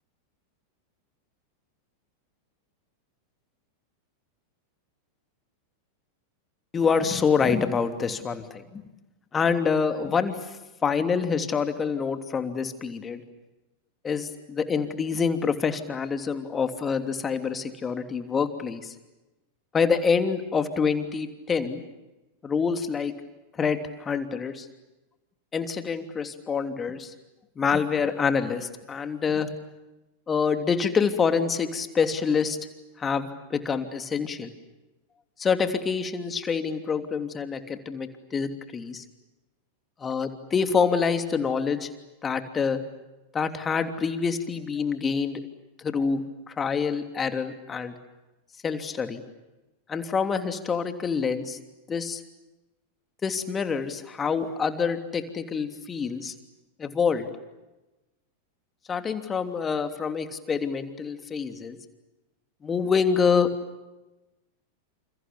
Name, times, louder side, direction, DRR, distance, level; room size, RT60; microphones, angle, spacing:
voice 1, 6.7-8.8 9.3-10.6 10.8-13.2 14.0-18.9 19.7-21.8 22.4-23.1 23.6-24.7 25.5-27.1 27.6-29.5 30.3-32.6 33.0-34.5 35.4-39.0 40.0-41.9 42.2-42.8 43.3-45.4 45.8-47.9 48.6-49.2 49.9-51.6 51.9-52.2 53.2-56.3 56.8-57.3 58.9-61.8 62.6-63.5, left 5 dB, 20° left, 8 dB, 3.1 m, -26 dB
29.5 x 29.0 x 7.0 m, 1.0 s
figure-of-eight pair, 90°, 0 cm